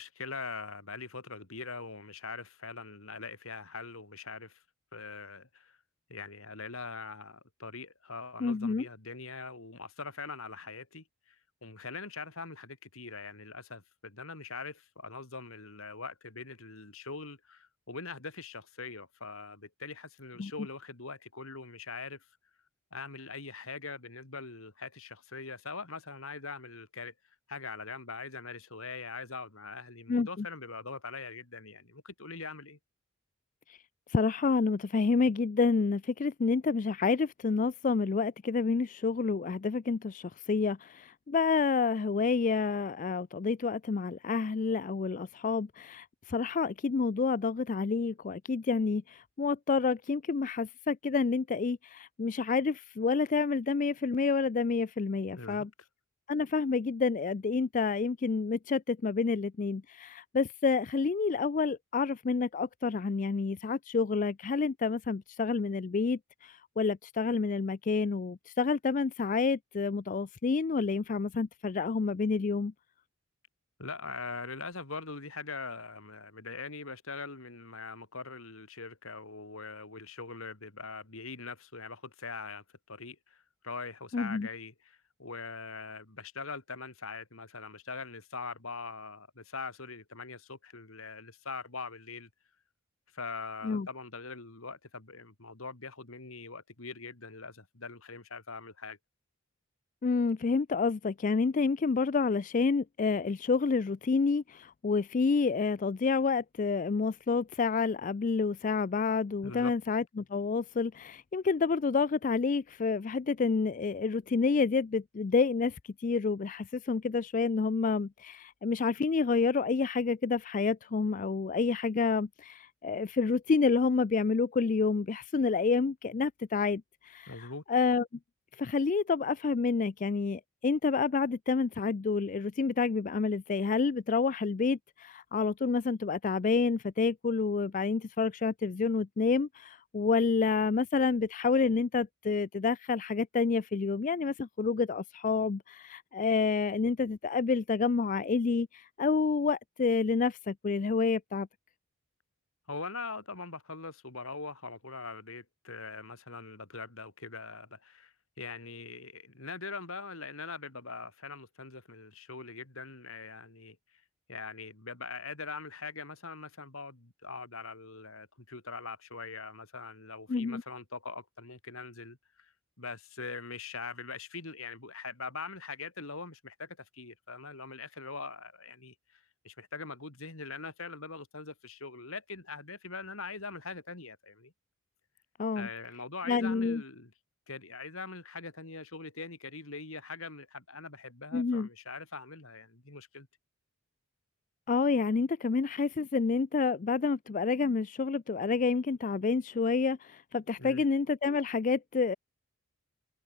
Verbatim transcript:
مشكلة بقى لي فترة كبيرة ومش عارف فعلًا ألاقي فيها حل ومش عارف آآ يعني ألاقي لها طريقة أنظّم اهم. بيها الدنيا ومأثّرة فعلًا على حياتي ومخلّياني مش عارف أعمل حاجات كتيرة، يعني للأسف إن أنا مش عارف أنظّم الوقت بين الشغل وبين أهدافي الشخصية، فبالتالي حاسس إن اهم. الشغل واخد وقتي كُلّه ومش عارف أعمل أي حاجة بالنسبة لحياتي الشخصية، سواء مثلًا عايز أعمل ك حاجة على جنب، عايز أمارس هواية، عايز أقعد مع أهلي، الموضوع اهم. فعلًا بيبقى ضاغط عليّا جدًا يعني، ممكن تقولي لي أعمل إيه؟ بصراحة أنا متفهمة جدًا فكرة إن أنت مش عارف تنظم الوقت كده بين الشغل وأهدافك أنت الشخصية، بقى هواية أو تقضية وقت مع الأهل أو الأصحاب، بصراحة أكيد موضوع ضاغط عليك وأكيد يعني موترك، يمكن محسسك كده إن أنت إيه مش عارف ولا تعمل ده مية في المية ولا ده مية في المية ف بالضبط. أنا فاهمة جدًا قد إيه أنت يمكن متشتت ما بين الاتنين. بس خلّيني الأول أعرف منّك أكتر عن يعني ساعات شغلك، هل أنت مثلًا بتشتغل من البيت والّا بتشتغل من المكان، وبتشتغل تمن ساعات متواصلين والّا ينفع مثلًا تفرّقهم ما بين اليوم؟ لأ، آه، للأسف برضه دي حاجة م مضايقاني، باشتغل من م مقر الشركة و والشغل بيبقى بيعيد نَفْسه، يعني باخد ساعة في الطريق رايح وساعة اهم. جاي، وباشتغل تمن ساعات مثلًا، باشتغل من الساعة أربعة من الساعة سوري تمانية ص ل للساعة أربعة بالليل. آه. فطبعًا ده غير الوقت، فب الموضوع بياخد منّي وقت كبير جدًا للأسف، ده اللي مخلّيني مش عارف أعمل حاجة. إمم، فهمت قصدك، يعني أنت يمكن برضه علشان آآ الشغل الروتيني وفيه آآ تضييع وقت آه، مواصلات ساعة ل قبل وساعة بعد بالضبط. وتمن ساعات متواصل، يمكن ده برضه ضاغط عليك في في حتة إن آآ الروتينية ديّة بت بتضايق ناس كتير وبتحسسهم كده شوية إن هُم مش عارفين يغيّروا أي حاجة كده في حياتهم أو أي حاجة آآ في الروتين اللي هُم بيعملوه كل يوم، بيحسّوا إن الأيام كإنها بتتعاد. مضبوط. آآ فخلّيني طَب أفهم منّك، يعني أنت بقى بعد التمن ساعات دول الروتين بتاعك بيبقى عامل إزاي؟ هل بتروّح البيت على طول مثلًا تبقى تعبان فتاكل وبعدين تتفرّج شوية على التلفزيون وتنام، والّا مثلًا بتحاول إن أنت ت تدخّل حاجات تانية في اليوم، يعني مثلًا خروجة أصحاب، آآ إن أنت تتقابل تجمُّع عائلي أو وقت لنَفْسك وللهواية بتاعتك؟ هو أنا طبعًا باخلّص وباروّح على طول على البيت، آه، مثلًا باتغدى وكده ب يعني نادرًا بقى لإن أنا ب بابقى فعلًا مُستنزف من الشغل جدًا، آآ يعني يعني بابقى قادر أعمل حاجة مثلًا، مثلًا باقعد أقعد على الكمبيوتر ألعب شوية مثلًا، لو في اهم. مثلًا طاقة أكتر ممكن أنزل. بس مش ع ما بيبقاش في ال يعني ب ح ب باعمل حاجات اللي هو مش محتاجة تفكير فاهمة، اللي هو من الآخر اللي هو يعني مش محتاجة مجهود ذهني، لإن أنا فعلًا بابقى مستنزف في الشغل، لكن أهدافي بقى إن أنا عايز أعمل حاجة تانية فاهمني، آه. آآ الموضوع عايز يعني أعمل كار عايز أعمل حاجة تانية، شغل تاني، career ليّا، حاجة م هابقى أنا باحبها، اهم. فمش عارف أعملها يعني، دي مشكلتي. آه، يعني أنت كمان حاسس إن أنت بعد ما بتبقى راجع من الشغل بتبقى راجع يمكن تعبان شوية، فبتحتاج إمم. إن أنت تعمل حاجات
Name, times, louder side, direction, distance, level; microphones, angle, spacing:
voice 1, 0.0-4.6 4.9-5.8 6.1-11.4 11.6-22.2 22.9-27.1 27.5-32.8 55.3-55.7 73.8-92.3 93.1-99.0 109.4-109.7 127.3-127.6 152.7-163.8 164.3-172.5 172.8-184.5 185.5-187.1 187.5-193.3 200.6-200.8, left 4 dB, 70° left, 2.5 m, -42 dB
voice 2, 8.4-8.9 20.4-20.5 30.1-30.5 33.7-33.8 34.1-55.7 56.3-72.7 84.1-84.5 93.6-93.9 100.0-128.0 128.6-151.5 170.3-170.6 185.4-185.7 186.3-186.8 191.3-191.7 194.7-202.1, left 4 dB, 35° left, 0.3 m, -29 dB
head